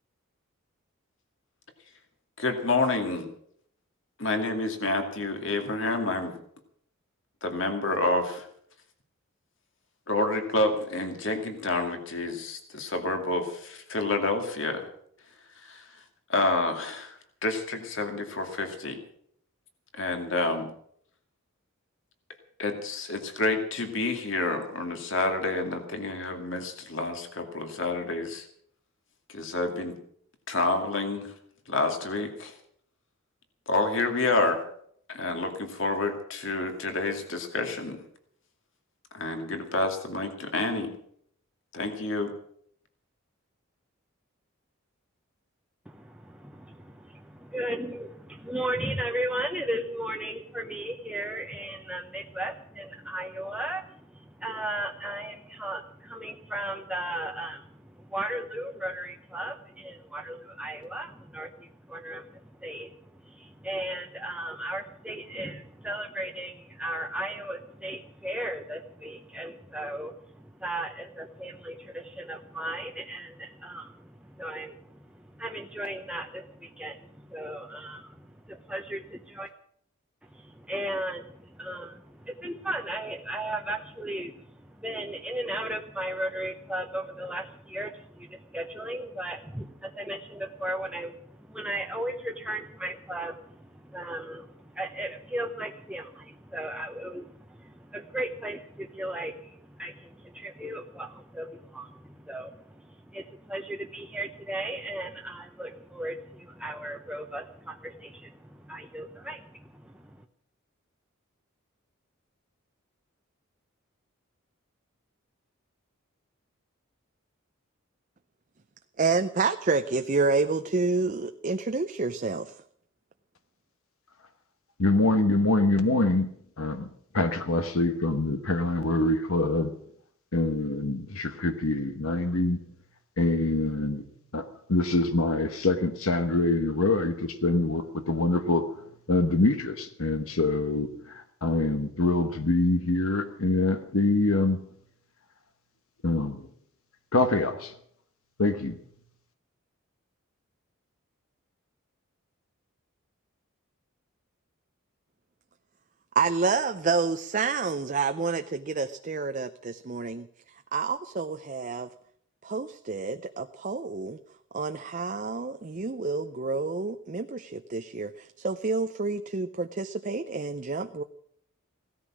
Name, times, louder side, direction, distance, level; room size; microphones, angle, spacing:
voice 1, 2.4-3.3 4.2-6.4 7.4-8.5 10.1-14.9 15.6-15.8 16.3-19.0 19.9-20.7 22.6-28.5 29.3-30.0 30.5-31.3 31.7-32.5 33.7-34.6 35.1-38.0 39.1-41.0 41.7-42.3, left 2 dB, 60° left, 2.4 m, -28 dB
voice 2, 45.9-79.5 80.2-110.2, right 1 dB, 5° right, 0.8 m, -36 dB
voice 3, 119.0-122.5 156.2-160.3 160.7-161.9 162.4-164.2 164.5-171.0, right 4 dB, 35° right, 0.5 m, -28 dB
voice 4, 124.8-126.3 126.6-126.9 127.1-129.7 130.3-132.6 133.2-134.0 134.3-138.7 139.1-144.6 146.0-146.5 147.1-147.7 148.4-148.8, left 2 dB, 80° left, 1.1 m, -25 dB
17.5 x 13.0 x 6.2 m
head